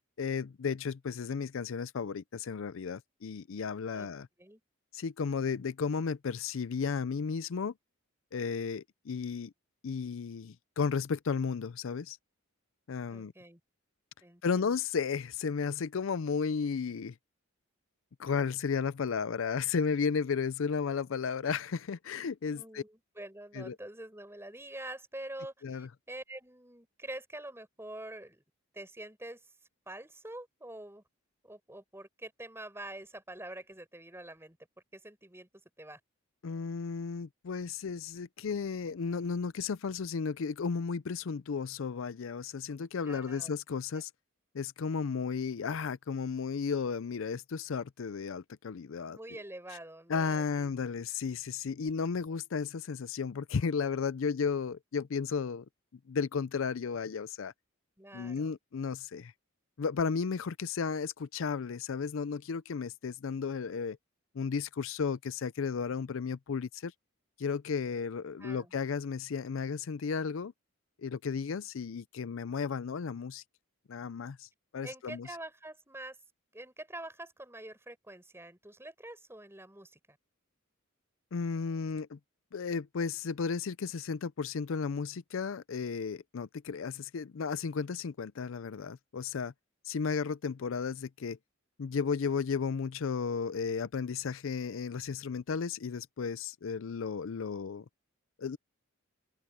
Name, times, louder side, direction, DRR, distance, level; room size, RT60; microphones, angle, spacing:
voice 1, 0.2-4.3 4.9-7.7 8.3-9.5 9.8-12.2 12.9-13.3 14.4-17.1 18.2-22.8 23.5-23.8 25.6-25.9 36.4-44.1 44.5-49.2 50.1-55.6 56.1-57.5 58.1-59.3 59.8-64.0 64.3-66.9 67.4-70.5 71.0-73.4 73.9-75.3 81.3-82.2 82.5-89.5 89.9-91.4 91.8-97.8 98.4-98.6, left 5 dB, 70° left, 0.5 m, -34 dB
voice 2, 13.1-13.6 14.2-14.7 22.5-28.4 28.7-29.5 29.9-31.0 31.4-34.6 34.9-35.5 35.8-36.0 43.1-43.5 43.9-44.0 49.1-50.7 58.0-58.5 68.4-68.7 74.8-76.2 76.5-80.2, right 1 dB, 10° right, 6.0 m, -46 dB
open air
head